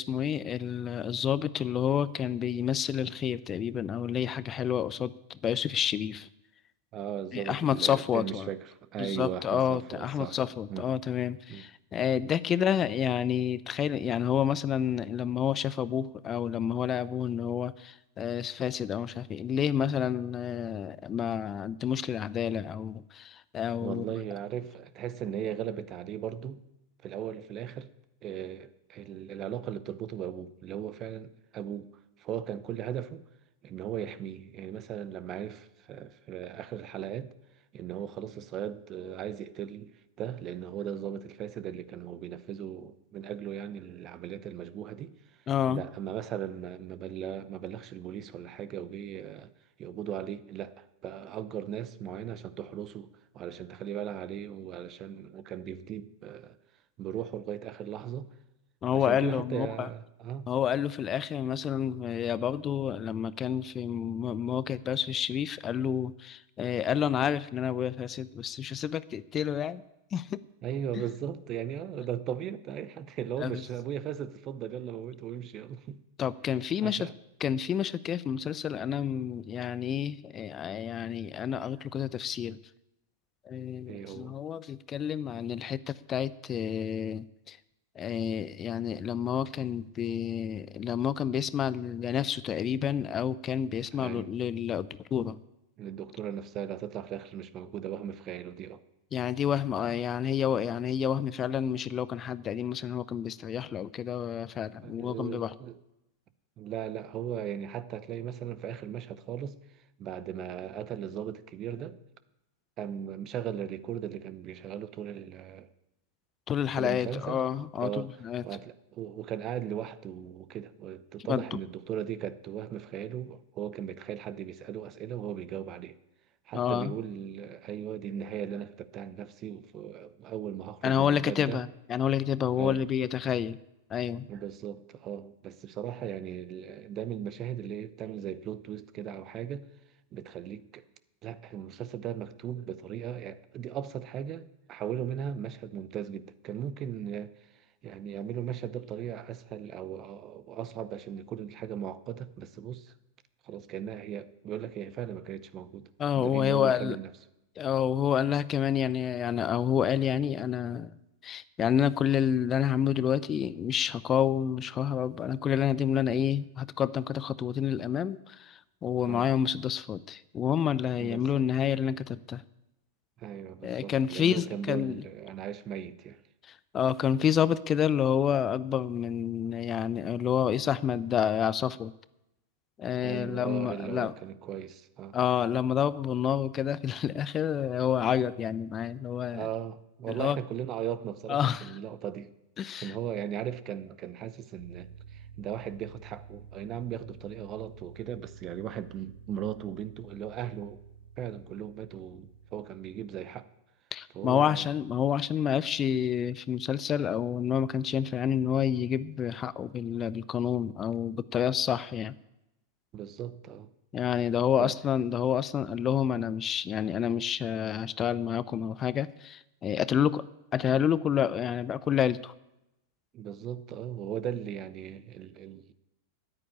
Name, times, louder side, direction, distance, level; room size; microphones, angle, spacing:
voice 1, 0.0-6.3 7.3-8.5 9.0-24.1 45.5-45.8 58.8-59.9 60.5-69.8 70.1-70.4 70.9-71.0 73.4-73.6 76.2-77.1 77.4-82.6 83.5-87.6 88.0-95.4 99.1-105.5 116.5-118.4 121.3-121.4 126.5-126.9 130.8-133.6 133.9-134.3 156.0-157.0 157.6-160.9 161.2-172.4 173.6-175.0 176.5-181.9 182.8-184.1 185.1-189.5 190.1-190.4 191.3-191.7 192.6-192.9 203.9-212.1 213.9-220.3 220.5-222.3, left 9 dB, 30° left, 0.5 m, -29 dB
voice 2, 6.9-10.4 10.7-10.9 11.5-11.7 23.8-26.6 27.0-27.9 28.2-31.9 32.2-33.2 33.6-37.3 37.7-45.1 45.7-49.5 49.8-56.6 57.0-58.3 58.9-60.5 70.6-76.0 76.8-77.1 83.9-84.4 93.9-94.3 95.8-98.8 104.8-105.8 106.6-109.6 110.0-112.0 112.8-115.7 116.8-117.4 117.8-118.1 118.4-126.0 126.5-131.6 132.6-132.8 134.3-139.7 140.1-140.8 141.2-147.3 147.8-152.9 153.4-155.9 156.2-157.1 169.1-169.3 171.0-171.5 173.2-176.2 183.0-185.2 189.3-192.3 192.8-200.8 201.2-203.5 204.1-204.7 212.9-213.7 214.6-214.7 223.1-225.6, right 10 dB, 40° right, 0.8 m, -38 dB
sound 1, 194.6-203.2, right 7 dB, 90° right, 2.5 m, -50 dB
9.8 x 9.2 x 9.9 m
hypercardioid pair, 100°, 0 cm